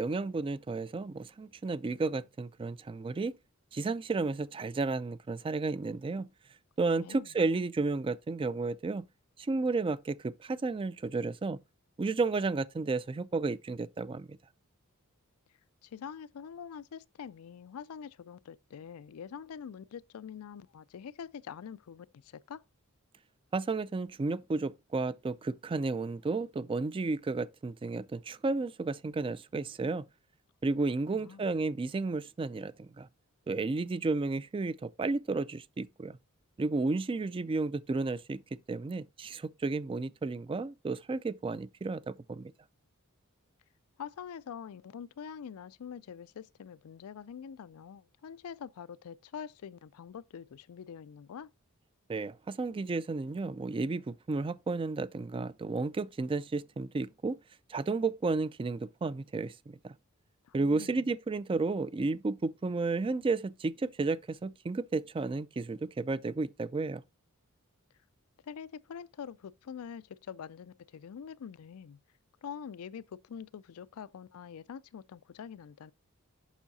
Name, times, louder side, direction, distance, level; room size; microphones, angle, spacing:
voice 1, 0.0-3.3 3.7-6.3 6.8-9.0 9.4-11.6 12.0-14.4 23.5-30.1 30.6-33.1 33.5-36.2 36.6-38.4 38.7-42.5 52.1-57.4 57.7-59.9 60.5-67.0, right 3 dB, 25° right, 0.3 m, -32 dB
voice 2, 6.9-7.3 15.8-22.6 31.2-31.5 44.0-51.5 60.4-61.1 68.4-72.0 72.4-75.9, left 7 dB, 75° left, 0.4 m, -45 dB
7.2 x 5.5 x 4.0 m
head